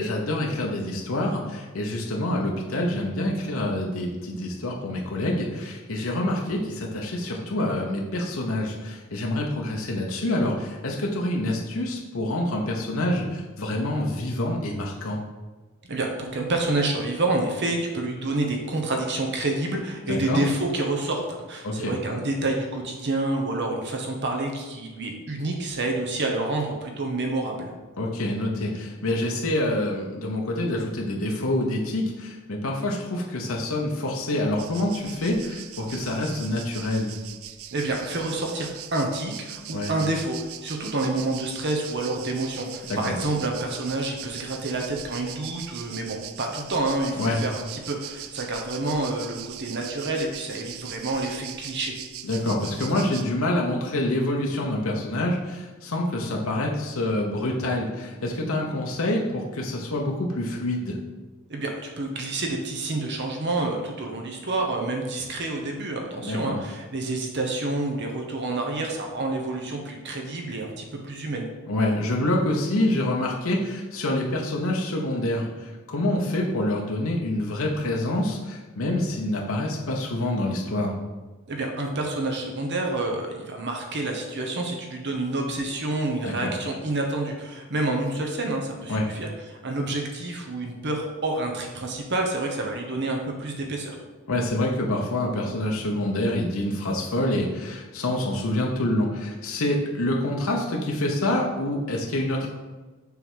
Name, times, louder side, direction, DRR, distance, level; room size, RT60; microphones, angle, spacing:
voice 1, 0.0-15.2 20.1-20.4 21.6-21.9 28.0-37.1 39.7-39.9 42.9-43.1 47.2-47.4 52.2-61.0 66.2-66.6 71.7-80.9 86.2-86.5 88.9-89.1 94.3-102.5, left 1 dB, 75° left, 0 dB, 0.9 m, -26 dB
voice 2, 15.9-27.7 37.7-51.9 61.5-71.5 81.5-93.9, right 2 dB, 55° right, 2 dB, 1.1 m, -28 dB
sound 1, 34.6-53.3, right 11 dB, 80° right, 0.5 m, -40 dB
7.0 x 3.4 x 6.3 m, 1.2 s
head